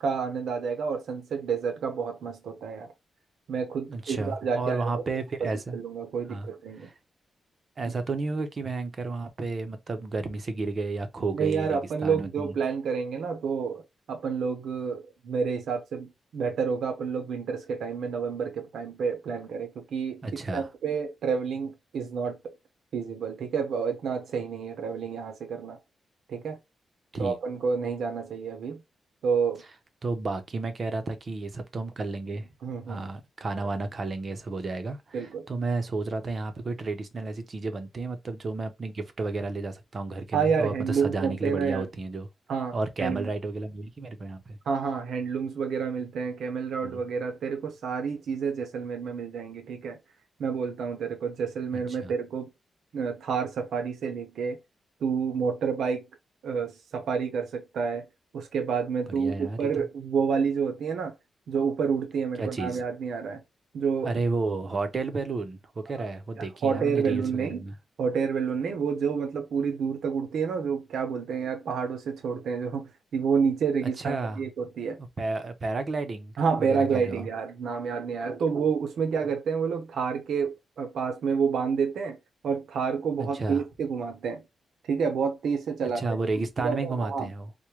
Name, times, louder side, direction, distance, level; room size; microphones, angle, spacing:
voice 1, 0.0-2.9 3.5-5.0 5.4-6.9 11.3-13.8 14.1-22.5 22.9-25.8 26.3-26.6 27.2-28.8 29.2-29.6 32.6-33.0 35.1-35.5 40.3-41.9 42.5-43.3 44.7-50.0 50.4-52.5 52.9-54.6 55.0-56.1 56.4-58.0 58.3-61.1 61.5-63.4 63.7-64.1 66.0-66.1 66.4-67.6 68.0-75.0 76.4-82.2 82.4-84.4 84.9-86.0 86.6-87.3, right 6 dB, 80° right, 0.7 m, -29 dB
voice 2, 3.9-5.8 6.3-6.5 6.8-6.9 7.8-12.5 20.2-20.7 27.1-27.4 30.0-32.5 32.9-42.3 42.7-44.6 46.8-47.0 51.7-52.1 59.1-59.7 62.4-62.8 64.0-67.7 74.0-74.4 75.0-76.3 76.6-77.2 83.2-83.6 85.8-87.5, right 3 dB, 35° right, 0.6 m, -32 dB
4.8 x 2.1 x 2.9 m
wide cardioid pair, 170°, 0 cm